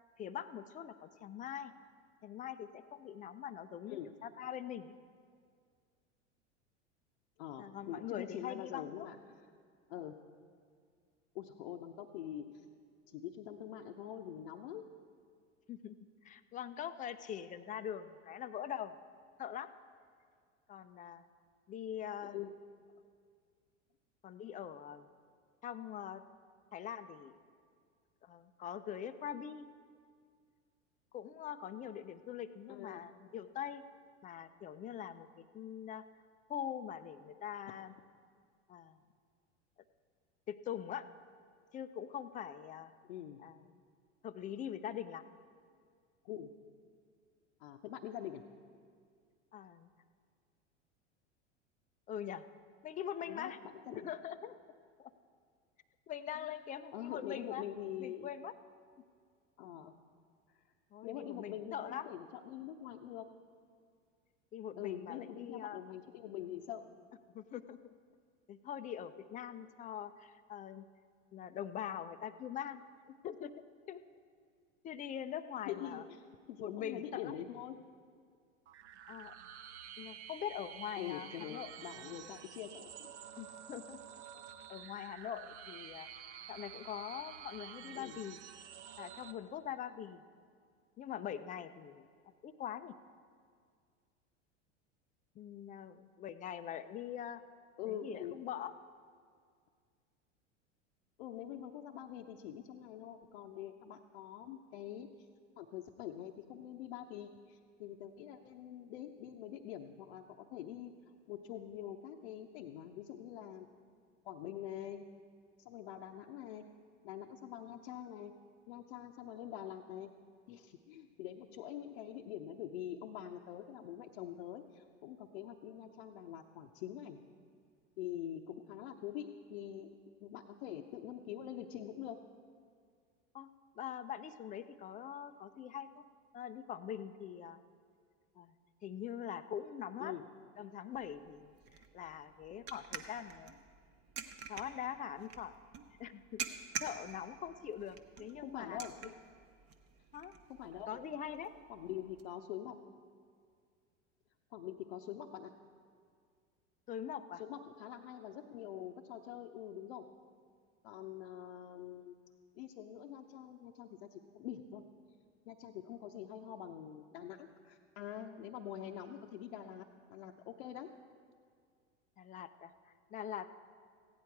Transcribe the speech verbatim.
phía Bắc một chút là có Chiang Mai. Chiang Mai thì sẽ không bị nóng mà nó giống như kiểu Ừ. Sapa bên mình ấy. Ờ, À, còn mọi mình trước người thì thì chưa hay bao đi giờ, nhưng Bangkok. mà ờ ôi dồi ôi, Bangkok thì chỉ đi trung tâm thương mại thôi vì nóng lắm. Bangkok ờ, chỉ cần ra đường một cái là vỡ đầu, sợ lắm. Còn à, đi à, Ừ. còn đi ở à, trong à, Thái Lan thì ờ, có dưới Krabi cũng ờ, có nhiều địa điểm du lịch nhưng Ừ. mà nhiều Tây, mà kiểu như là một cái ừ, ờ, khu mà để người ta à, tiệc tùng á, chứ cũng không phải à, Ừ. à, hợp lý đi với gia đình lắm. Ừ. À, thế bạn đi gia đình à? À, ừ nhở, mình đi một mình mà. Đó, bạn đi gia đình. Mình đang lên kế hoạch đi một Ờ, nếu đi mình một mà mình thì mình quên mất. ờ, Thôi nếu mà đi đi một một mình mình cũng thì sợ bạn có lắm. thể chọn đi nước ngoài cũng được. Đi một mình Ừ, mà đi lại một mình đi theo bạn ờ, đồng hành, chứ đi một mình thì sợ. thế thôi đi ở Việt Nam cho ờ, là đồng bào người ta kêu mang. Chứ đi nước Thì ngoài mà đi thì chỉ có một mỗi mình mấy địa sợ điểm lắm. đấy thôi. À, không biết ở ngoài Ừ, à, Hà rồi Nội. bảo người Campuchia chọn. Ở ngoài Hà Nội thì à, dạo này cũng có mọi người hay đi Ba Ừ. Vì, và trong vườn quốc gia Ba Vì, nhưng mà bảy ngày thì ít quá nhỉ. Ừ, à, bảy ngày mà lại đi à, đấy Ừ, thì lại không bảy bỏ. ừ, nếu mình vào quốc gia Ba Vì thì chỉ đi trong ngày thôi, còn nếu các bạn có một cái khoảng thời gian bảy ngày thì không nên đi Ba Vì, thì mình tưởng nghĩ là nên đi đi mấy địa điểm, hoặc là cậu có thể đi một chùm nhiều các cái tỉnh, mà ví dụ như là Quảng Bình này, xong rồi vào Đà Nẵng này, Đà Nẵng xong vào Nha Trang này, Nha Trang xong rồi lên Đà Lạt này. Thì đấy một chuỗi những cái địa điểm đấy, bởi vì ông bà nhà tớ, tức là bố mẹ chồng tớ ấy, cũng có kế hoạch đi Nha Trang Đà Lạt khoảng chín ngày, thì cũng khá là thú vị. Thì bạn có thể tự nghiên cứu lên lịch trình cũng được. Ơ, bà, bạn đi xuống đấy thì có có gì hay không? À, đi Quảng Bình thì à, à, hình như là cũng nóng lắm. Ừ. Tầm tháng bảy thì là cái khoảng thời gian mà chó ăn đá gà ăn sỏi, sợ nóng không chịu được. Thế Không nhưng phải mà đâu, định hả? không phải Có gì đâu. hay đấy? Quảng Bình thì có suối Mọc. Quảng Bình thì có suối Mọc bạn ạ. Suối Mộc à? Suối Mọc cũng khá là hay và rất nhiều các trò chơi. Ừ, đúng rồi. Còn ờ, đi xuống nữa, Nha Trang Nha Trang thì ra chỉ có biển thôi. Nha Trang thì không có gì hay ho bằng Đà Nẵng. À, nếu mà mùa hè nóng thì có thể đi Đà Lạt. Đà Lạt ok đấy. Đà Lạt à? Đà Lạt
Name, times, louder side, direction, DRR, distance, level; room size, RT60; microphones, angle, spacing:
voice 1, 0.2-1.7 2.2-5.0 7.6-9.1 15.7-16.0 16.2-18.9 19.4-19.7 20.7-21.2 21.7-22.5 24.2-25.1 25.6-26.2 26.7-27.4 28.2-29.7 31.1-33.8 34.2-36.0 36.5-37.9 38.7-39.0 40.5-41.1 41.7-42.9 43.4-43.6 44.2-45.2 49.5-49.9 52.1-52.4 52.8-53.6 53.9-54.6 55.0-55.1 56.1-57.6 58.0-58.5 60.9-62.1 64.5-65.8 67.3-67.9 68.5-70.9 71.3-72.8 73.1-73.5 73.9-74.0 74.8-76.0 76.6-77.4 79.1-79.4 80.0-81.7 83.4-84.0 84.7-86.1 86.5-88.4 89.0-90.2 91.0-92.1 92.4-93.0 95.4-97.4 97.9-98.7 133.3-136.0 136.3-137.6 138.4-138.5 138.8-140.2 140.6-143.5 144.5-145.5 146.0-146.4 146.8-149.1 150.1-150.3 150.9-151.5 156.9-157.4 172.2-173.6, left 9 dB, 20° left, 12 dB, 0.4 m, -43 dB
voice 2, 7.4-9.4 9.9-10.2 11.3-12.7 13.1-14.9 22.2-22.6 32.7-33.1 43.1-43.4 46.2-46.5 47.6-48.4 53.3-53.5 53.9-54.1 56.3-56.6 56.9-58.3 59.6-59.9 60.5-60.6 61.0-63.3 64.8-66.9 75.7-77.8 81.0-83.1 87.9-88.2 97.8-98.4 101.2-105.1 105.6-110.9 111.3-113.7 114.2-115.0 115.6-116.7 117.0-118.3 118.7-120.1 120.5-127.2 128.0-129.9 130.2-132.2 140.0-140.3 148.4-149.0 150.5-151.0 151.7-153.0 154.5-155.5 157.4-160.0 160.8-162.1 162.5-164.8 165.5-170.9, left 11 dB, 60° left, 1 dB, 0.7 m, -45 dB
sound 1, 78.7-89.3, right 9 dB, 65° right, 0.8 m, -50 dB
sound 2, 140.9-152.2, right 6 dB, 40° right, 1.0 m, -49 dB
15.0 x 9.5 x 4.6 m, 2.1 s
hypercardioid pair, 90°, 37 cm